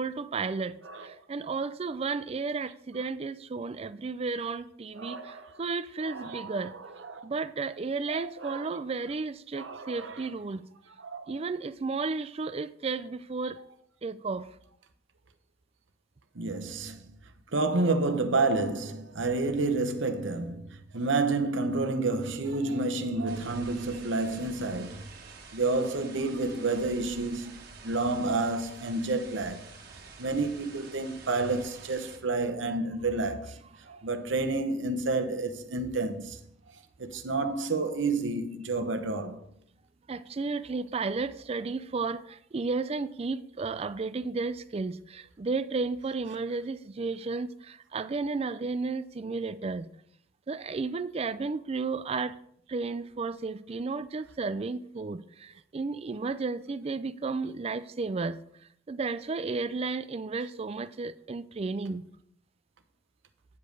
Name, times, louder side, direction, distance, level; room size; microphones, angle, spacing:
voice 1, 0.0-6.8 7.2-10.7 11.3-13.6 14.0-14.5 40.1-49.9 50.5-52.4 52.7-58.4 58.9-62.1, right 4 dB, 30° right, 0.4 m, -33 dB
voice 2, 0.8-1.1 4.9-5.5 6.0-7.3 8.1-8.7 9.5-10.4 11.0-11.3 13.6-13.7 16.3-17.1 17.5-25.1 25.5-27.5 27.8-29.7 30.2-33.5 33.9-36.4 37.0-39.4, right 3 dB, 75° right, 0.9 m, -30 dB
sound 1, 23.3-32.2, right 4 dB, 55° right, 1.6 m, -49 dB
9.6 x 5.1 x 5.3 m
head